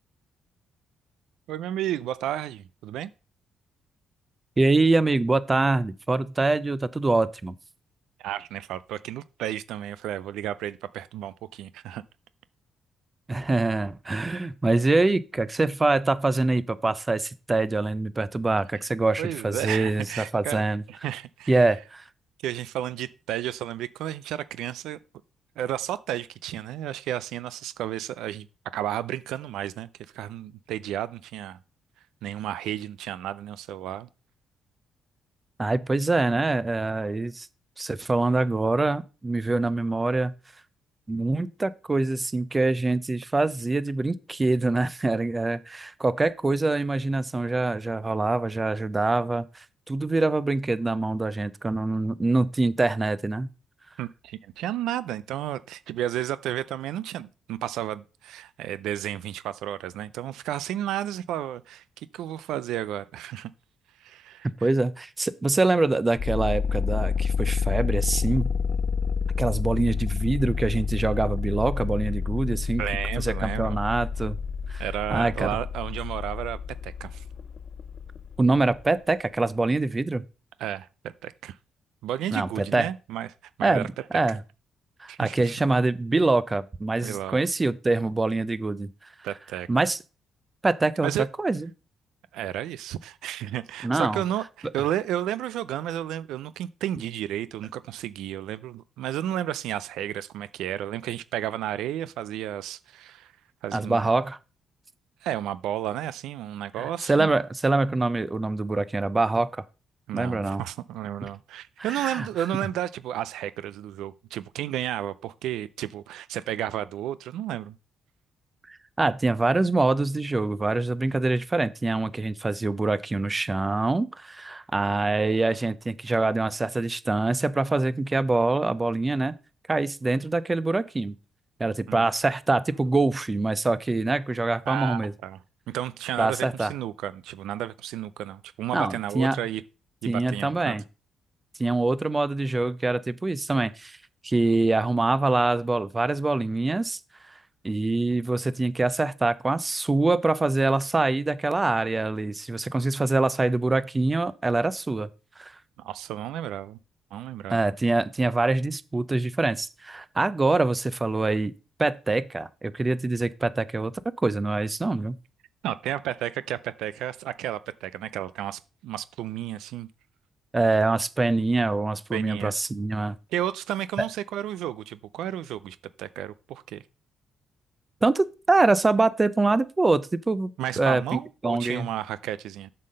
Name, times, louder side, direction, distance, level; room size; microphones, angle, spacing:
voice 1, 1.5-3.1 8.2-12.0 19.2-20.6 20.9-21.7 22.4-25.0 25.6-28.5 28.7-29.9 30.1-31.6 32.2-34.1 54.0-63.5 64.0-64.7 72.8-73.8 74.8-76.6 76.8-77.2 80.6-80.9 81.2-81.6 82.0-83.3 83.6-83.9 85.1-85.6 87.0-87.4 89.2-89.7 91.0-91.3 92.3-103.3 103.6-104.1 105.2-107.3 110.1-117.8 131.9-132.1 134.7-135.4 135.7-139.6 140.0-140.8 155.8-156.8 157.1-157.6 165.6-169.9 172.1-172.5 173.3-176.8 180.6-182.7, right 12 dB, 85° right, 0.3 m, -32 dB
voice 2, 4.6-7.5 13.3-20.8 21.5-22.0 35.6-37.5 37.8-40.3 41.1-53.5 64.6-68.5 69.4-72.8 73.2-74.4 74.7-74.8 75.1-75.5 78.4-80.2 82.3-82.9 83.6-84.4 85.0-88.9 89.7-90.0 90.6-91.1 91.4-91.7 93.8-94.2 103.7-104.4 106.8-109.6 110.1-110.6 111.8-112.3 118.7-129.4 129.7-131.1 131.6-135.1 136.2-136.7 138.7-139.4 140.1-140.8 141.6-144.0 144.2-147.0 147.6-155.1 155.4-155.5 157.5-161.5 161.8-163.9 164.2-165.2 170.5-173.2 174.0-174.1 178.0-180.5 180.8-181.9, right 3 dB, 20° right, 0.5 m, -24 dB
sound 1, 66.2-78.8, left 6 dB, 45° left, 0.3 m, -29 dB
7.5 x 3.8 x 6.4 m
cardioid pair, 90°, 0 cm